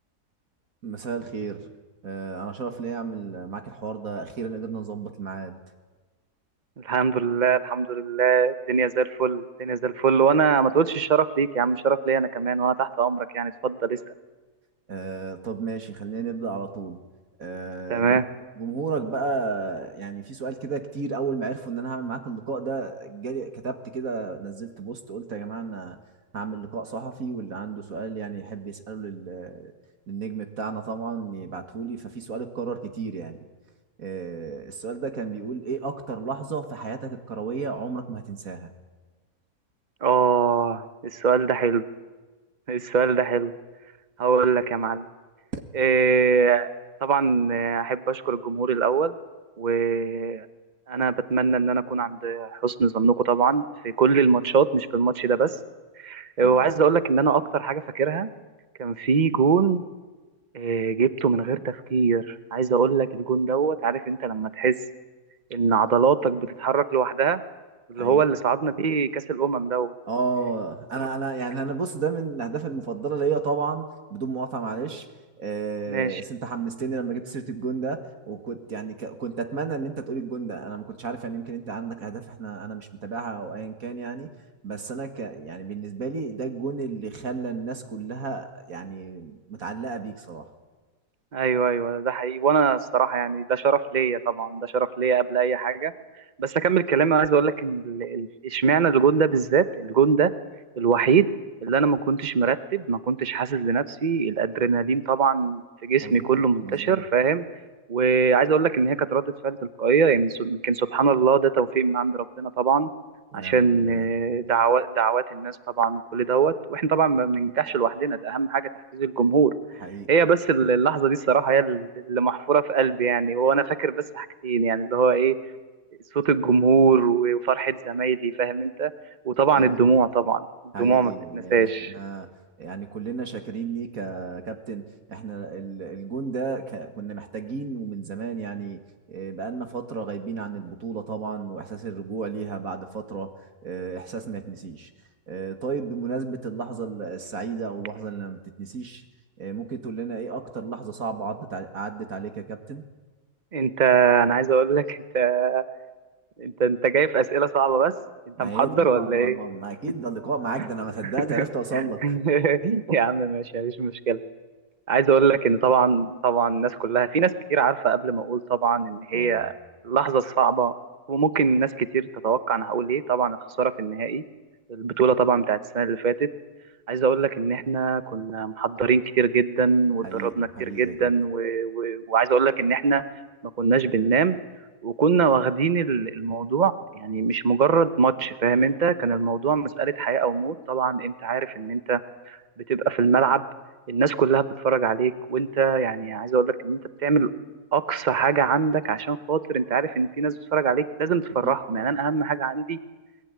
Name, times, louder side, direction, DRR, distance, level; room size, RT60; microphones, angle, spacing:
voice 1, 0.8-1.7 2.0-5.6 14.9-17.1 17.4-18.2 18.6-26.0 26.3-29.7 30.1-33.5 34.0-38.7 45.5-45.6 56.4-56.5 68.0-68.2 70.1-75.1 75.4-84.3 84.6-90.5 106.0-107.1 113.3-114.1 119.8-120.1 129.5-130.0 130.7-132.3 132.6-138.8 139.1-143.3 143.6-144.9 145.3-149.0 149.4-152.8 158.4-162.2 169.1-169.5 180.0-181.1 201.4-201.9, right 5 dB, 65° right, 7 dB, 2.1 m, -32 dB
voice 2, 6.8-14.0 17.9-18.2 40.0-40.9 41.1-41.8 42.7-43.5 44.2-45.1 45.7-46.7 47.0-49.1 49.6-50.5 50.9-55.5 56.0-58.3 58.8-59.8 60.5-64.8 65.5-67.4 67.9-69.9 71.0-71.1 75.9-76.2 91.3-95.9 96.4-100.3 100.8-101.3 101.6-107.4 107.9-112.9 113.3-119.5 120.1-125.4 126.1-128.9 129.2-130.5 130.8-131.9 153.5-155.6 156.4-157.9 158.3-159.4 161.2-161.4 161.7-164.2 164.9-169.5 169.8-170.7 171.1-174.2 174.7-176.3 176.9-183.0 183.6-184.4 184.8-192.0 192.3-192.4 192.7-193.4 193.9-197.3 197.7-202.8, right 6 dB, 35° right, 13 dB, 0.9 m, -22 dB
21.5 x 20.5 x 9.6 m, 1.3 s
omnidirectional pair, 1.6 m